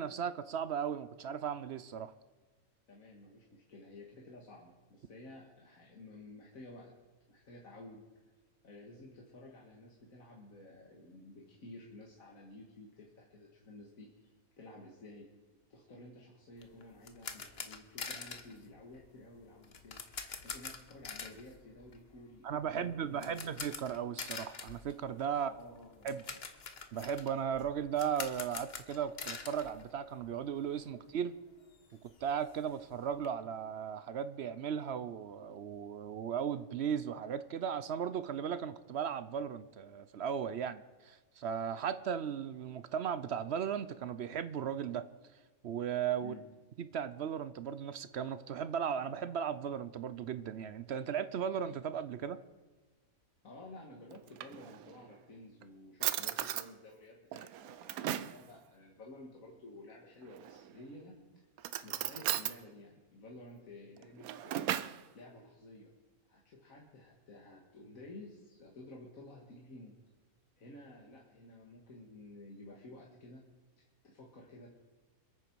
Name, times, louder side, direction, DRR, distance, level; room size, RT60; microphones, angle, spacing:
voice 1, 0.0-2.1 22.4-25.5 26.0-26.2 26.9-31.3 32.2-45.1 45.6-46.3 46.8-52.4, right 8 dB, 60° right, 13 dB, 0.7 m, -36 dB
voice 2, 2.9-6.9 7.3-8.0 8.6-15.3 15.7-20.0 20.4-23.5 25.3-26.4 46.2-46.4 53.4-61.4 61.8-64.6 65.1-65.9 66.3-70.0 70.6-73.4 73.8-74.7, left 2 dB, 65° left, -2 dB, 2.1 m, -53 dB
sound 1, 16.6-30.6 30.8-31.0 31.4-31.5 31.7-33.3, left 5 dB, 45° left, 1.3 m, -46 dB
Drawer open or close, 54.1-55.1 55.6-55.7 56.0-56.7 57.3-58.4 60.3-60.8 61.6-62.6 64.0-65.0, right 11 dB, 80° right, 1.1 m, -37 dB
27.5 x 9.1 x 4.7 m, 1.3 s
omnidirectional pair, 1.5 m